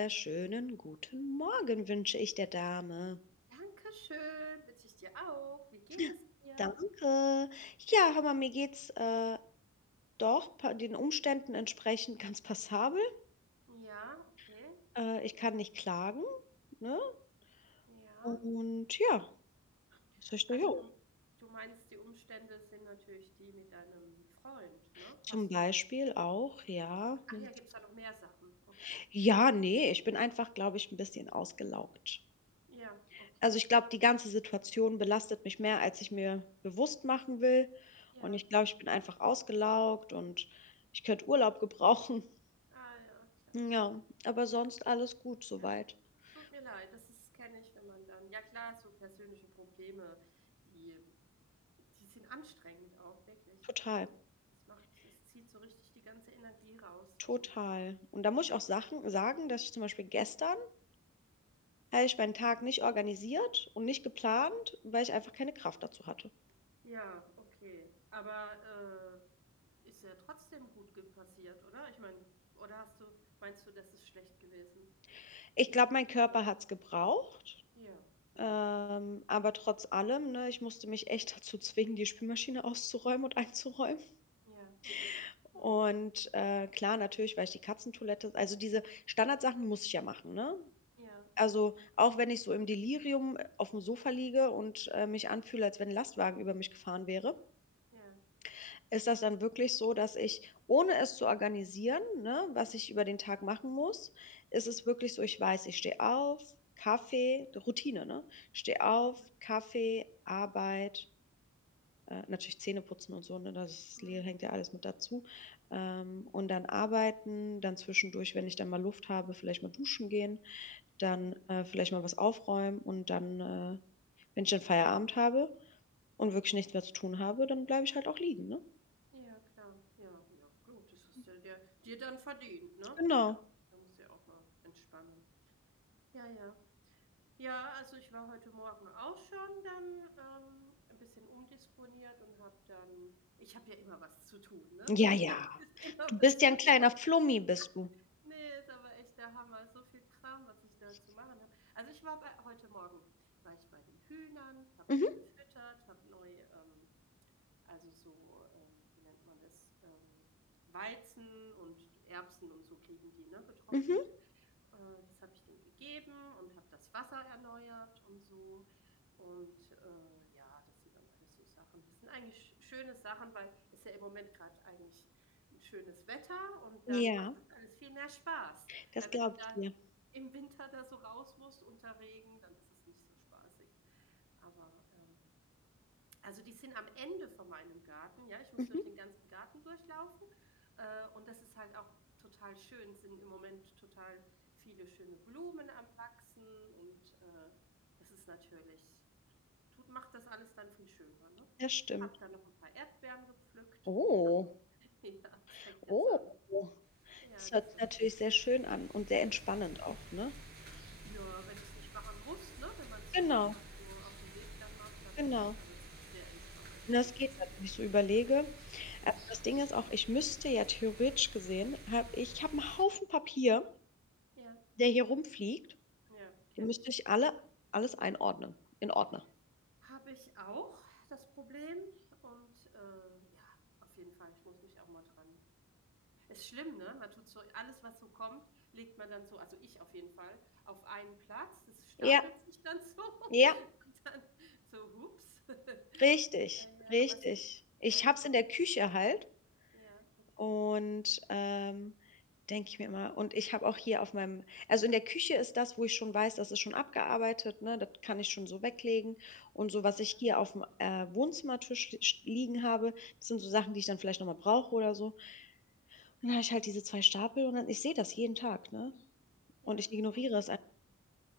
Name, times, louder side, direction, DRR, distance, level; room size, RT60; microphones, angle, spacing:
voice 1, 0.0-3.2 6.0-6.1 6.6-9.4 10.2-13.1 15.0-16.4 16.8-17.1 18.2-19.3 20.2-20.8 25.3-27.4 28.8-32.2 33.4-37.7 37.9-40.7 41.0-42.2 43.5-45.8 46.4-46.5 53.8-54.1 57.3-60.7 61.9-65.8 66.0-66.1 75.1-77.5 78.4-84.0 84.8-87.7 88.0-90.7 91.4-97.3 98.4-106.4 106.8-109.1 109.4-111.0 112.1-112.8 113.1-123.8 124.4-125.5 126.2-128.6 133.0-133.3 144.9-145.4 146.2-147.9 154.9-155.1 163.7-164.0 176.9-177.3 179.1-179.7 188.6-188.8 201.6-202.1 203.9-204.5 205.9-206.2 206.5-206.7 207.1-210.3 213.1-213.5 215.2-215.6 216.9-219.0 219.3-223.7 224.8-225.6 226.6-227.3 227.7-228.5 228.8-229.2 242.0-242.2 243.3-243.5 246.0-249.2 250.4-251.9 252.5-265.5 265.9-268.9 269.7-270.6, left 4 dB, 35° left, 15 dB, 0.8 m, -33 dB
voice 2, 3.5-6.2 6.4-6.7 13.7-14.8 17.9-18.4 19.9-20.9 21.4-25.7 27.3-29.0 32.7-33.5 38.1-38.7 42.7-43.6 45.6-45.7 46.3-51.0 52.0-54.1 54.7-57.9 58.3-58.5 66.8-69.3 69.8-72.2 72.5-73.1 73.4-74.9 76.3-76.4 77.7-78.1 78.3-78.5 84.5-85.2 85.5-85.8 91.0-91.5 97.9-98.2 104.6-104.8 108.8-109.3 114.0-114.3 121.2-121.4 129.1-133.0 133.3-133.4 133.7-135.2 136.1-136.6 136.9-137.0 137.4-143.1 143.4-145.4 145.8-146.9 147.6-147.7 148.2-153.0 153.4-154.7 155.6-156.9 157.7-159.5 159.8-160.3 160.7-161.7 162.0-163.4 163.9-164.0 164.7-170.6 170.9-179.6 180.1-183.0 183.3-183.5 183.9-185.3 186.2-190.1 190.4-191.9 192.2-193.6 194.0-194.2 194.6-196.1 196.4-197.5 198.0-199.0 199.8-201.5 202.0-203.7 205.0-205.8 206.1-206.3 207.2-207.5 210.8-215.3 215.5-215.8 216.1-216.8 219.0-219.2 224.4-224.6 226.1-226.8 229.8-233.6 233.9-235.4 236.2-242.3 242.6-243.6 244.0-246.1 246.5-247.2 247.9-248.4 249.7-250.1 250.4-250.5 260.0-260.2 269.6-270.5, right 3 dB, 65° right, 10 dB, 2.0 m, -51 dB
sound 1, 206.8-222.8, right 1 dB, 50° right, 5.2 m, -52 dB
15.5 x 15.0 x 6.0 m, 0.43 s
head